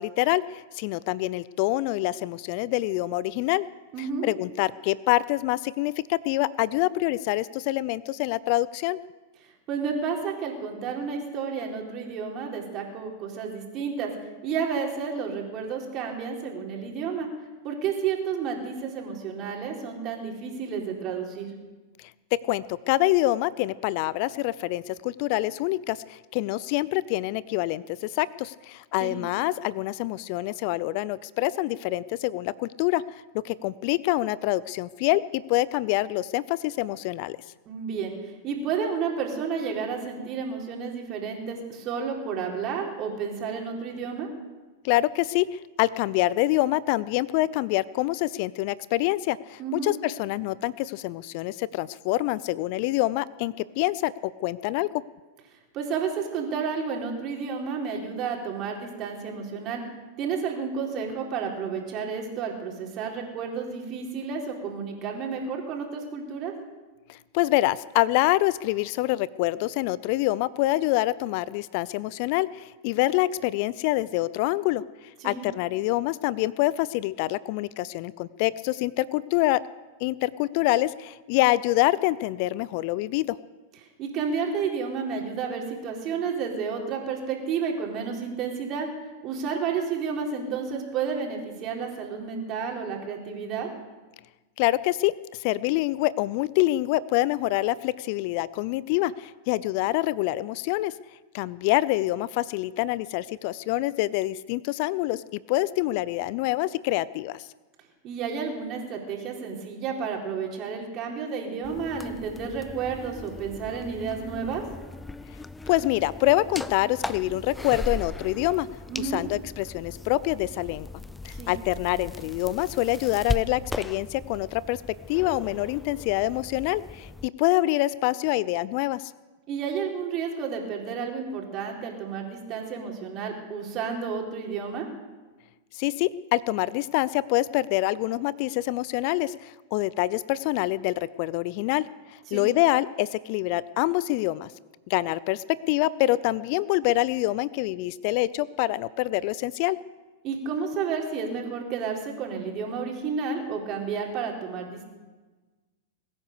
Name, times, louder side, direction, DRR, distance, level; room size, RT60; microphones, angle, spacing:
voice 1, 0.0-3.7 4.0-9.0 22.3-33.0 33.3-37.4 44.8-54.9 67.1-74.8 75.2-79.6 80.0-83.4 94.6-100.9 101.3-107.5 115.7-118.7 119.0-120.9 121.2-124.8 125.1-129.1 135.7-144.5 144.9-149.8, left 17 dB, 50° left, 20 dB, 0.4 m, -26 dB
voice 2, 3.9-4.3 9.4-14.1 14.4-17.3 17.6-21.5 29.0-29.1 37.7-44.3 49.6-49.9 55.7-59.8 60.2-66.5 75.2-75.4 84.0-88.9 89.2-93.7 108.0-114.6 118.9-119.2 121.3-121.5 129.5-134.9 142.3-142.5 150.2-154.9, right 6 dB, 40° right, 1 dB, 4.0 m, -31 dB
sound 1, 111.6-127.3, left 2 dB, 10° left, 0.7 m, -38 dB
21.5 x 9.6 x 6.8 m, 1.2 s
hypercardioid pair, 100°, 0 cm